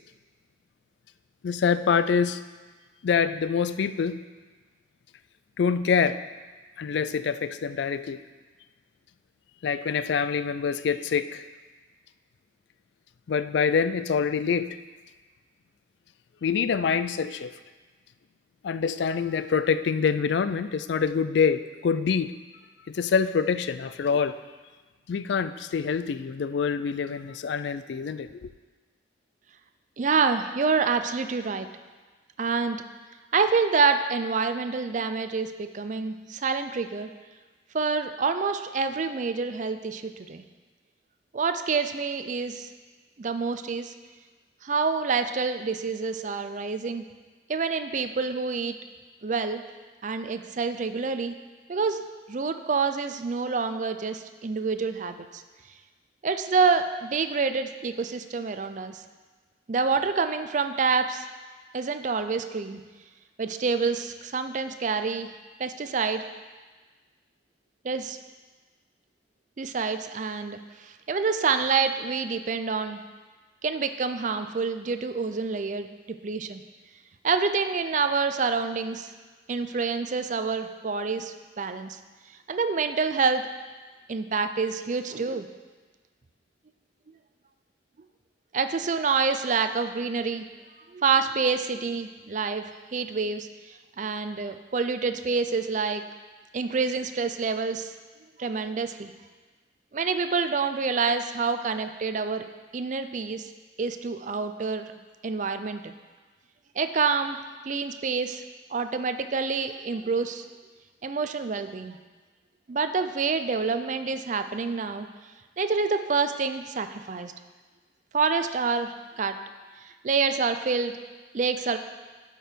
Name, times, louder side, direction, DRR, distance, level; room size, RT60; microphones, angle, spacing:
voice 1, 1.4-2.4 3.0-4.2 5.6-6.2 6.8-8.2 9.6-11.5 13.3-14.8 16.4-17.5 18.6-22.3 22.9-24.4 25.1-28.5, left 6 dB, 65° left, 13 dB, 0.3 m, -25 dB
voice 2, 30.0-31.7 32.4-32.8 33.3-37.1 37.7-40.4 41.3-42.7 43.2-43.9 44.6-47.0 47.5-48.8 49.2-49.6 50.0-51.4 51.7-52.0 52.3-55.4 56.2-59.0 59.7-61.3 61.7-62.8 63.4-65.3 65.6-66.2 67.8-68.2 69.6-73.0 73.6-76.6 77.2-79.1 79.5-82.0 82.5-83.4 84.1-85.5 88.5-90.5 90.9-92.6 92.9-93.5 94.0-96.0 96.5-97.9 98.4-99.1 99.9-102.5 102.7-103.5 103.8-104.8 105.2-105.9 106.8-107.4 107.6-108.4 108.7-110.5 111.0-112.0 112.7-115.1 115.6-117.3 118.1-119.4 119.8-120.9 121.3-121.8, right 4 dB, 40° right, 9 dB, 0.4 m, -27 dB
12.0 x 4.6 x 5.0 m, 1.3 s
head